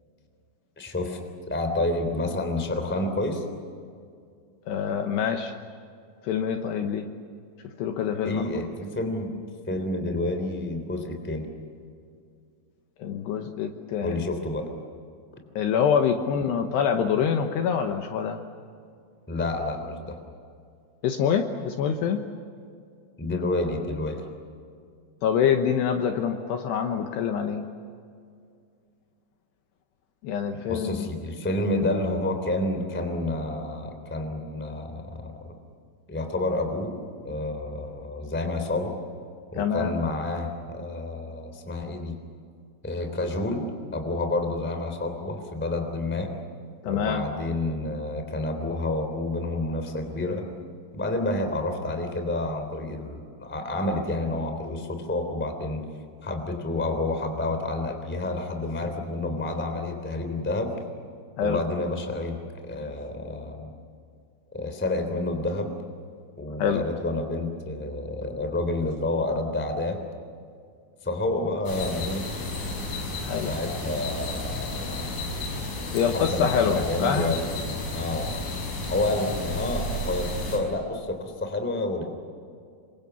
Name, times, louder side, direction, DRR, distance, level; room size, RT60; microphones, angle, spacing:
voice 1, 0.8-1.2 1.5-3.4 8.2-9.3 9.7-11.5 14.0-14.6 19.3-20.2 23.2-24.2 30.7-35.5 36.1-36.9 37.2-38.9 39.5-42.2 42.8-43.6 43.9-46.3 46.8-50.5 50.9-55.8 56.2-60.7 61.4-62.4 62.6-63.7 64.5-65.7 66.4-70.0 71.0-72.2 73.5-75.1 76.1-77.6 77.9-78.3 78.9-82.0, left 2 dB, 5° left, 5 dB, 2.0 m, -29 dB
voice 2, 4.7-5.5 6.2-7.1 7.8-8.4 13.0-14.2 15.6-18.4 21.0-22.2 25.2-27.7 30.2-31.1 39.5-40.0 46.8-47.2 61.4-61.6 66.6-66.8 73.2-73.5 75.9-77.3, left 7 dB, 70° left, 5 dB, 2.9 m, -25 dB
sound 1, 71.7-80.6, left 2 dB, 40° left, 6.8 m, -32 dB
28.0 x 25.5 x 7.1 m, 2.3 s
omnidirectional pair, 5.7 m